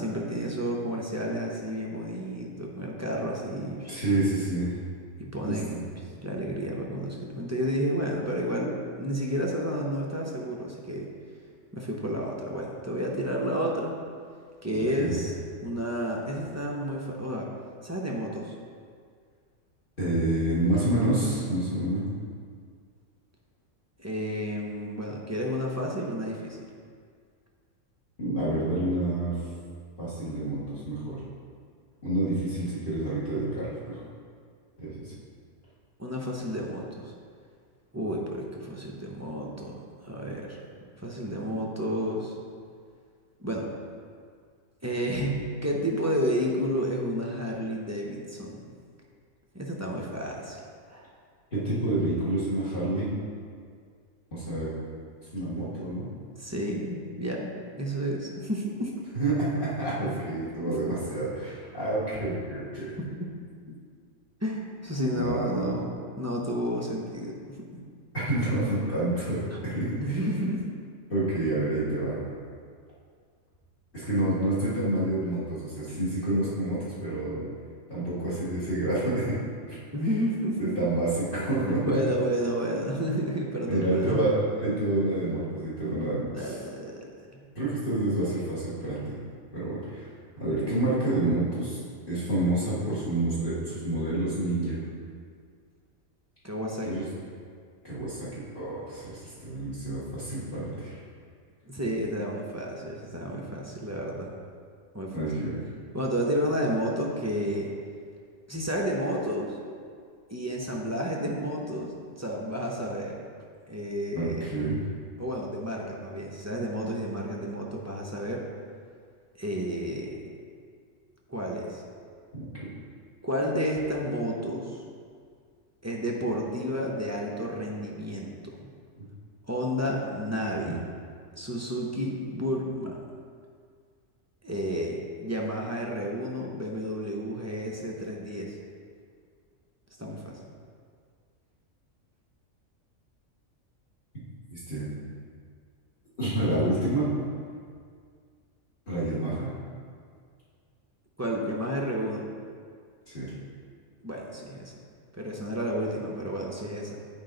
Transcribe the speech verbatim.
siempre tiene esos comerciales así bien bonitos, con el carro así, Sí, sí, sí. y ponen la alegría para conducirlo. Entonces yo dije, bueno, pero igual, ni siquiera esa no, no estaba seguro, así que me fui por la otra. Bueno, te voy a tirar la otra, que Ok. es una... Esta está muy fácil. ¿Sabes de motos? Eh, más o menos, más o menos. Em, bueno, ¿quieres una fácil o una difícil? A ver, dale una fácil de motos mejor. Una difícil si quieres ahorita de carros, pero es así. Una fácil de motos. Uy, pero es que fácil de moto. A ver, fácil de motos. Bueno, eh, ¿qué tipo de vehículo es una Harley Davidson? Esta está muy fácil. ¿Qué tipo de vehículo es una Harley? O sea, es una moto, ¿no? Sí, ya, eso es. Sí, estuvo demasiado. Ah, ok, ok, ok. Eso sí, no, No, no, no, no tuvo sentido. no tanto. Ok, a ver, ahí te va. Es que no, no estoy tan mal en motos, o sea, sí, sí conozco motos, pero tampoco así de ese grado de, de tan básico. Bueno, bueno, bueno. Perdón, Bueno, ahí te va, perdón. ahí te va una de motos, ahí te va una de Dale, motos. dale, dale. Creo que esta vez va a ser fácil para ti, pero bueno. A ver, ¿qué marca de motos es famosa por sus, mosde- sus modelos ninja? Kawasaki. ¿Quieres? Kawasaki. Oh, pues eso está demasiado fácil para ti. Sí, estaba muy fácil, estaba muy fácil, la verdad. Muy Ok, fácil. ok. Bueno, te voy a tirar una de motos que, si sabes de motos y ensamblajes de motos, o sea, vas a saber. Ok. Eh, o bueno, de marcas también. Si sabes de motos y de marcas de motos, vas a saber eh, cuál es. Ok. ¿Cuál de estas motos es deportiva de alto rendimiento? Honda Navi, Suzuki Burman, eh, Yamaha R uno, B M W G S trescientos diez. Está muy fácil. ¿Viste? La última, la Yamaha. ¿Cuál? Yamaha R uno. Sí. Bueno, sí, esa. Pero esa no era la última, pero bueno, sí, esa.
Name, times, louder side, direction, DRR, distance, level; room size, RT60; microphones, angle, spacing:
voice 1, 0.0-4.0 5.2-5.8 6.2-11.1 11.7-13.9 14.6-15.3 15.6-17.5 17.8-18.5 24.0-26.6 36.0-37.1 37.9-39.8 40.0-40.6 41.0-42.3 43.4-43.7 44.8-48.7 49.5-50.6 50.9-51.1 56.4-57.5 57.8-58.9 60.0-60.1 60.4-60.7 63.0-63.1 64.4-67.6 69.5-69.6 70.0-70.7 79.9-80.7 81.6-84.2 86.3-87.0 87.3-87.4 96.4-96.9 101.7-104.3 104.9-105.1 105.9-107.7 108.5-109.6 110.3-113.1 113.7-114.5 115.2-118.4 119.4-120.2 121.3-121.8 123.2-124.8 125.8-128.5 129.5-130.8 131.3-133.0 134.4-138.6 140.0-140.4 151.2-152.2 154.0-154.7 155.1-157.0, equal, 20° right, -2 dB, 0.5 m, -31 dB
voice 2, 3.9-4.7 5.4-5.8 14.7-15.1 20.0-22.0 28.2-29.4 30.0-31.2 32.0-34.0 34.8-35.1 51.5-53.1 54.3-54.7 55.3-56.1 59.1-62.9 65.1-65.7 68.1-70.2 71.1-72.2 73.9-77.5 77.9-79.4 79.7-79.8 80.6-82.0 83.7-86.5 87.6-89.2 89.5-90.1 90.4-91.8 92.1-94.8 96.8-97.0 97.8-101.0 105.1-105.6 114.2-114.8 122.3-122.5 144.5-144.9 146.2-147.1 148.9-149.5 153.1-153.3, right 1 dB, 40° left, -10 dB, 1.9 m, -28 dB
8.9 x 4.8 x 3.9 m, 2.1 s
omnidirectional pair, 1.4 m